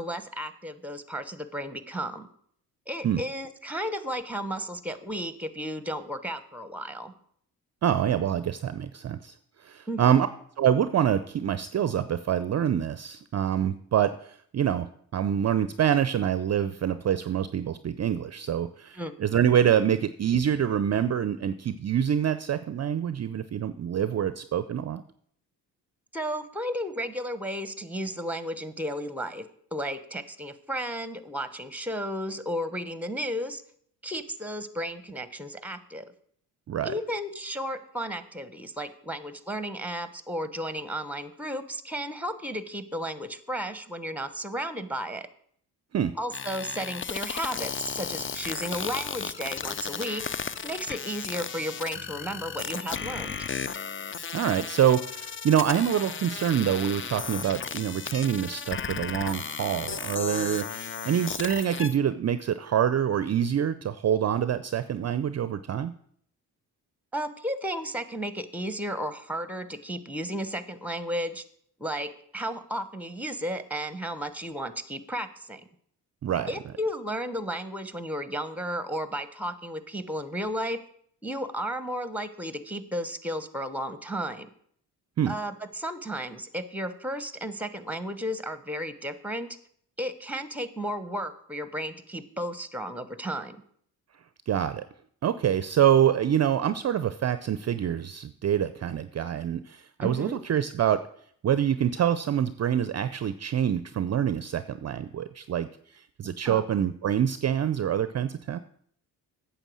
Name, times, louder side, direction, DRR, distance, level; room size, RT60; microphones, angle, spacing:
voice 1, 0.0-2.3 2.9-7.1 9.9-10.2 18.9-19.1 26.1-29.4 29.7-33.6 34.0-36.1 36.8-45.3 46.2-50.2 50.6-53.4 67.1-71.4 71.8-75.7 76.5-80.8 81.2-84.5 85.3-89.5 90.0-93.6 100.0-100.4 106.2-106.6, equal, 5° right, 12 dB, 1.1 m, -33 dB
voice 2, 7.8-9.3 9.6-10.3 10.6-25.0 36.7-36.9 45.9-46.1 54.3-65.9 76.2-76.5 85.2-85.3 94.5-94.9 95.2-101.0 101.4-108.6, right 9 dB, 35° right, 13 dB, 0.5 m, -26 dB
sound 1, 46.3-62.0, left 6 dB, 30° left, 0.6 m, -35 dB
8.9 x 7.0 x 6.3 m, 0.63 s
hypercardioid pair, 50°, 44 cm